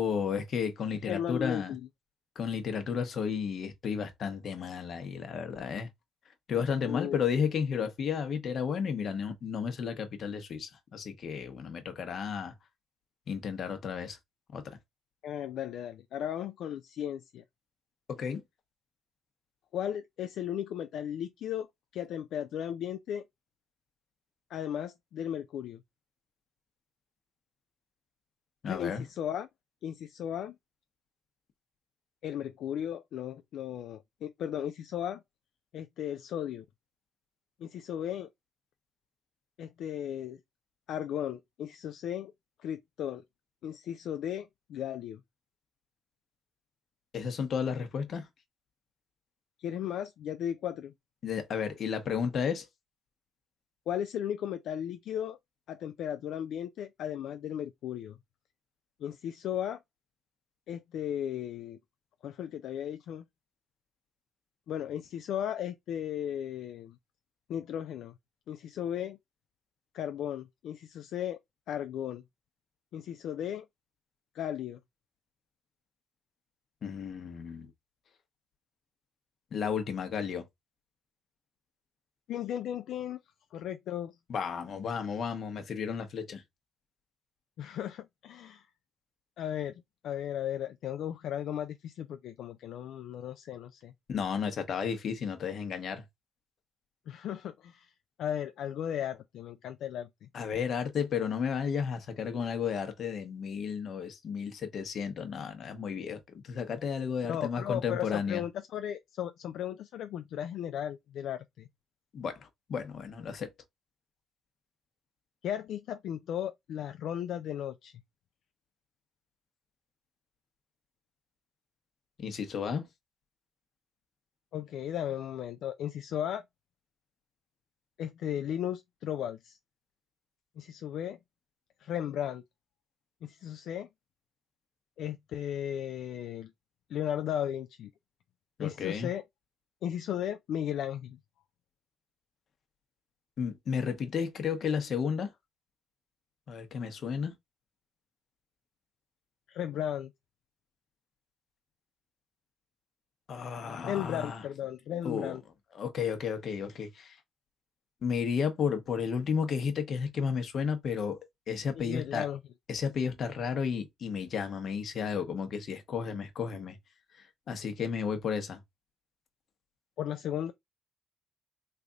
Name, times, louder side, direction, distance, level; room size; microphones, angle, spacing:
voice 1, 0.0-1.8 2.4-5.9 6.5-12.5 13.3-14.2 14.5-14.8 18.1-18.4 28.6-29.1 47.1-48.3 51.2-52.7 76.8-77.7 79.5-80.4 84.3-86.4 94.1-96.0 100.3-108.4 112.1-113.5 122.2-122.9 138.6-139.1 143.4-145.3 146.5-147.3 153.3-154.4 155.0-155.4 155.7-157.2 158.0-161.2 161.5-162.3 162.7-166.8 167.2-168.6, left 6 dB, 60° left, 0.9 m, -33 dB
voice 2, 1.1-1.8 6.9-7.2 15.2-17.4 19.7-21.7 21.9-23.2 24.5-25.8 28.7-29.5 29.8-30.6 32.2-35.2 35.7-36.6 37.6-38.3 39.6-40.4 40.9-42.3 42.6-43.2 43.6-45.2 49.6-50.9 53.9-55.4 55.7-58.2 59.0-59.8 60.7-61.8 62.2-63.2 64.7-67.0 67.5-68.1 68.5-69.2 69.9-71.4 71.7-72.2 72.9-73.7 74.3-74.8 82.3-83.2 83.5-84.1 87.6-88.7 89.4-89.7 90.0-93.9 97.1-97.9 98.2-100.3 107.3-111.7 115.4-117.9 124.5-126.4 128.0-129.6 130.6-131.2 131.8-132.4 133.2-133.9 135.0-136.5 136.9-137.9 138.6-139.2 139.8-141.2 149.5-150.1 153.8-155.4 161.8-162.4 170.0-170.5, left 10 dB, 80° left, 0.3 m, -35 dB
3.3 x 2.3 x 3.8 m
cardioid pair, 90°, 0 cm